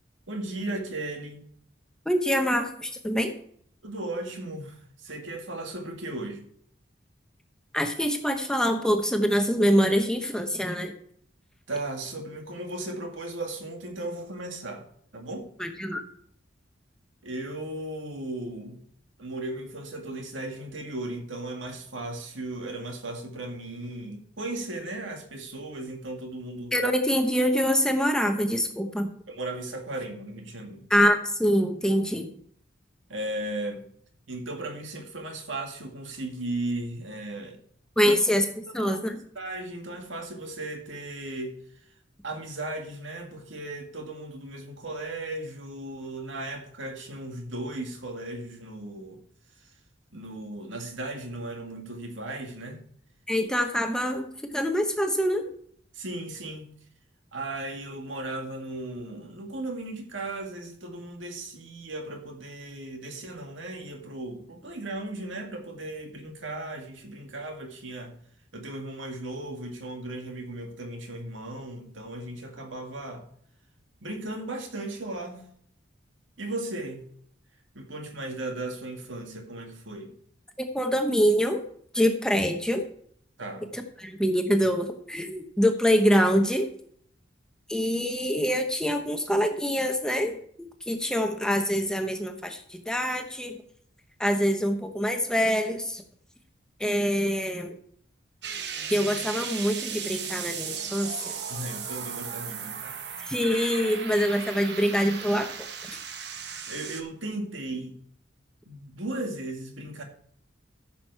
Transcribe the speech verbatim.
Bom dia, Kelly. Bom dia, Marcos, tudo bem? Tudo ótimo. Você quer falar sobre o que hoje? Acho que a gente pode falar um pouco sobre nossas memórias de infância, né? Tá, sobre como você propôs o assunto, então eu vou começar, tá bom? Pode ir lá. Eu morei minha infância toda em cidade de interior, então é mais fácil, era mais fácil para mim conhecer, né, as pessoas, então todo mundo. Eu não entendi onde você morava, desculpa. Eu morava em Saquarema, no Rio de Janeiro. Ah, sim, entendi. É, Então para mim sempre foi mais fácil conseguir é, Conhecer as pessoas, né? cidade, então é fácil você ter amizades, né? Porque todo mundo do mesmo colégio. Na época tinha uns dois colégios no, no, na cidade, não eram muito rivais, né? Então acaba ficando mais fácil, né? Sim, sim. Aí eu morava no, no condomínio de casas e todo mundo descia para poder. Descia não, né? Ia pro, pro playground, né? Para poder brincar. A gente brincava, tinha. Eu tenho um irmão mais novo, eu tinha um grande amigo meu que também tinha um irmão, então a gente acabava brincando bastante lá. E você? Me conte mais da, da sua infância, como é que foi? Em condomínio de prédio, Tá. então eu era menina do, do playground, e eu tinha alguns coleguinhas, né? Que tinham, às vezes, a mesma faixa de idade, às vezes um pouco mais velhos. É, Eu gostava muito de brincar na minha infância. Eu também gostava de brincar. Sim, mas eu gostava de brincar de pular corda. Eu, eu tentei duas vezes brincar.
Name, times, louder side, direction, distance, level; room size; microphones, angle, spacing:
voice 1, 0.3-1.4 3.8-6.5 11.7-14.9 15.1-15.5 17.2-18.8 19.2-26.8 29.3-30.9 33.1-33.8 34.3-37.6 38.1-38.2 38.7-39.0 39.4-41.6 42.2-49.2 50.1-52.8 55.9-56.7 57.3-68.2 68.5-73.3 74.0-75.5 76.4-77.1 77.7-80.1 83.4-83.7 101.5-103.0 106.4-108.0 108.7-110.0, right 2 dB, 80° right, 2.0 m, -36 dB
voice 2, 2.1-3.3 7.7-10.9 15.6-16.0 26.7-29.1 30.9-32.3 38.0-39.2 53.3-54.3 54.5-55.5 80.6-81.6 81.9-82.8 83.7-86.7 87.7-90.4 90.9-93.6 94.2-96.0 96.8-97.7 98.9-101.4 103.2-105.7, equal, 5° left, 0.9 m, -25 dB
sound 1, 98.4-107.0, right 7 dB, 60° right, 1.0 m, -36 dB
14.0 x 6.2 x 4.7 m
head